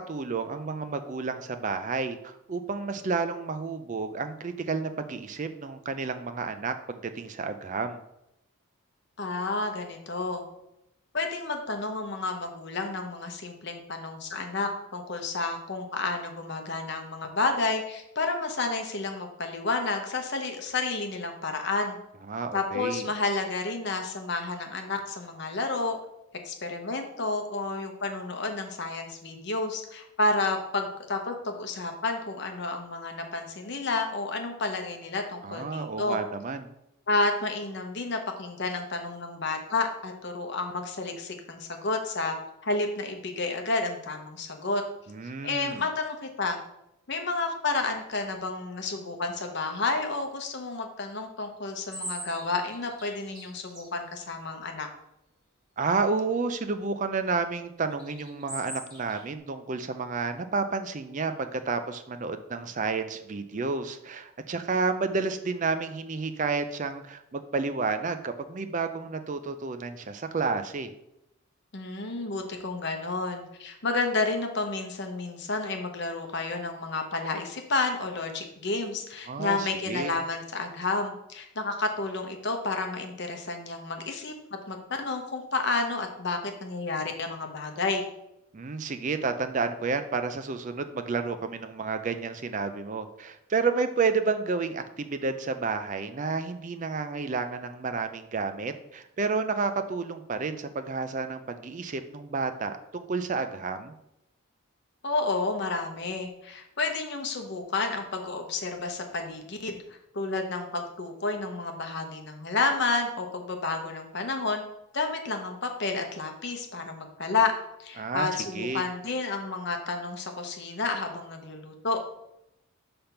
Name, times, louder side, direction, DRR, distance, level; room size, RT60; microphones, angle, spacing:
voice 1, 0.1-8.0 22.3-23.0 35.4-36.7 45.1-45.8 55.8-70.9 79.3-80.2 88.5-103.9 118.0-118.3 118.5-118.8, right 4 dB, 35° right, 9 dB, 0.4 m, -30 dB
voice 2, 9.2-10.4 11.1-22.0 22.5-26.0 26.4-36.2 37.1-42.4 42.6-44.8 45.4-46.6 47.1-54.9 71.7-84.3 84.7-88.1 105.0-109.8 110.1-114.6 114.9-117.5 117.8-122.1, left 3 dB, 55° left, 4 dB, 0.9 m, -30 dB
sound 1, 51.9-53.9 57.9-59.2, right 1 dB, 20° right, 2.2 m, -40 dB
5.7 x 3.4 x 5.7 m, 0.83 s
head